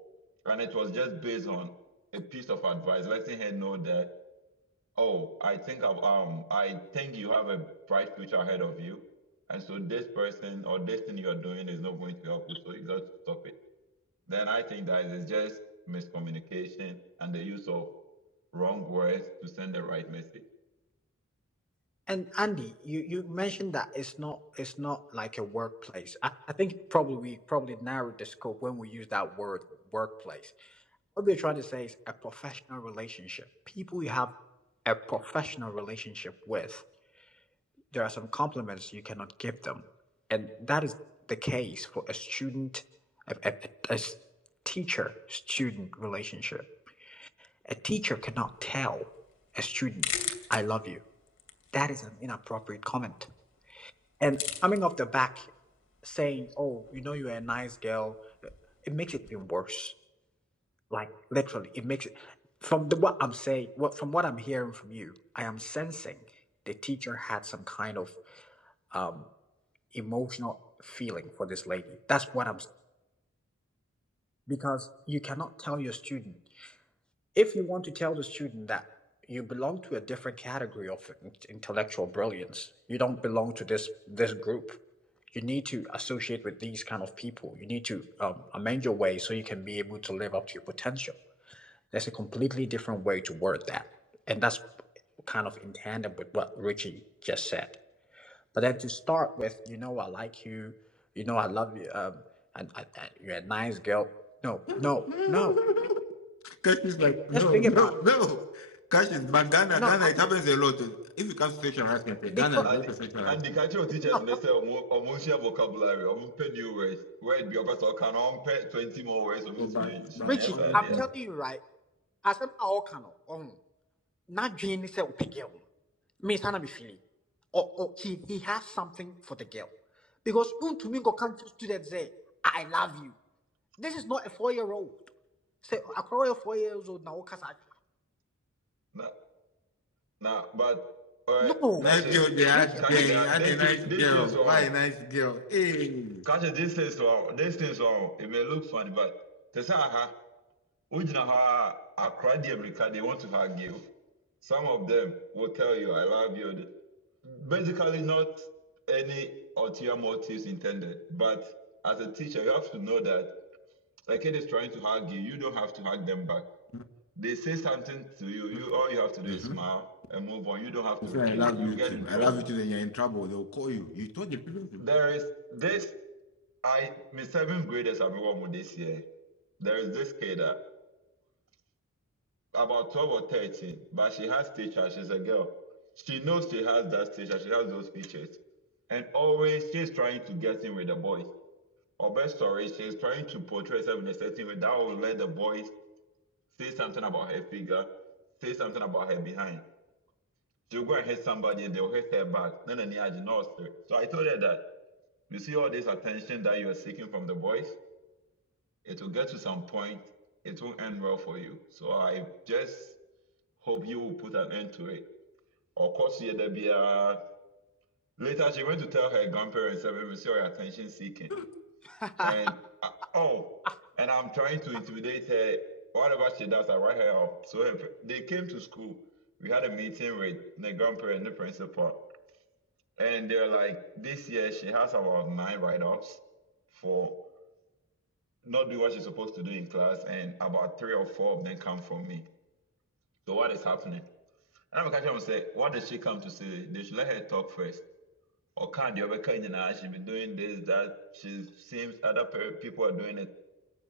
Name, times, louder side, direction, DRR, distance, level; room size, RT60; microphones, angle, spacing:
voice 1, 0.4-1.7 2.1-4.0 5.0-9.0 9.5-13.4 14.3-15.5 15.9-17.8 18.5-20.4 112.6-112.8 113.2-116.9 117.2-121.0 138.9-139.1 140.2-140.8 141.3-141.6 141.8-142.2 142.8-144.7 146.3-149.1 149.5-150.1 150.9-153.8 154.4-156.6 157.2-158.3 158.9-159.3 159.6-161.4 161.8-163.3 164.1-166.4 167.2-169.8 170.1-172.4 174.8-175.2 175.5-175.9 176.6-179.0 179.6-180.6 182.5-185.5 186.0-188.3 188.9-191.2 192.0-195.7 196.6-197.8 198.4-199.6 200.7-204.6 205.3-207.7 208.9-210.0 210.4-212.8 213.6-215.0 215.8-217.2 218.2-221.3 222.2-222.5 223.1-223.4 224.0-225.6 225.9-228.9 229.4-232.0 233.0-236.2 236.8-237.1 238.4-242.2 243.3-244.0 244.7-247.8 248.6-253.3, right 3 dB, 85° right, 10 dB, 2.0 m, -30 dB
voice 2, 22.1-26.3 26.6-29.6 29.9-30.4 31.2-31.9 32.2-33.4 33.7-34.3 34.8-36.8 37.9-39.8 40.3-40.9 41.3-42.8 43.3-43.5 43.8-44.1 44.7-46.6 47.0-47.3 47.6-49.0 49.5-50.1 50.5-51.0 51.7-53.1 53.7-53.9 54.2-55.5 56.0-58.1 58.8-59.9 60.9-62.3 62.6-66.2 66.7-68.5 68.9-69.2 69.9-70.5 70.8-72.6 74.5-76.7 77.4-78.8 79.3-84.8 85.3-91.1 91.5-93.8 94.3-94.6 95.3-97.7 98.1-100.7 101.2-102.2 102.5-104.0 104.4-105.5 107.3-107.9 109.7-110.1 112.3-112.7 120.3-121.6 122.2-123.5 124.3-125.5 126.2-127.0 127.5-129.7 130.3-132.1 132.4-133.1 133.8-134.9 135.6-137.5 141.4-141.8 142.5-143.0 172.2-172.3 221.8-222.3, equal, 5° left, 13 dB, 0.9 m, -33 dB
sound 1, 48.2-59.4, left 9 dB, 60° left, 2.6 m, -43 dB
voice 3, 104.7-106.0 106.4-108.4 108.9-112.8 113.1-113.4 119.6-121.0 141.8-146.2 169.3-169.6 171.1-174.8 221.3-221.5, left 3 dB, 85° left, 9 dB, 1.7 m, -27 dB
29.0 x 14.5 x 9.7 m, 1.1 s
head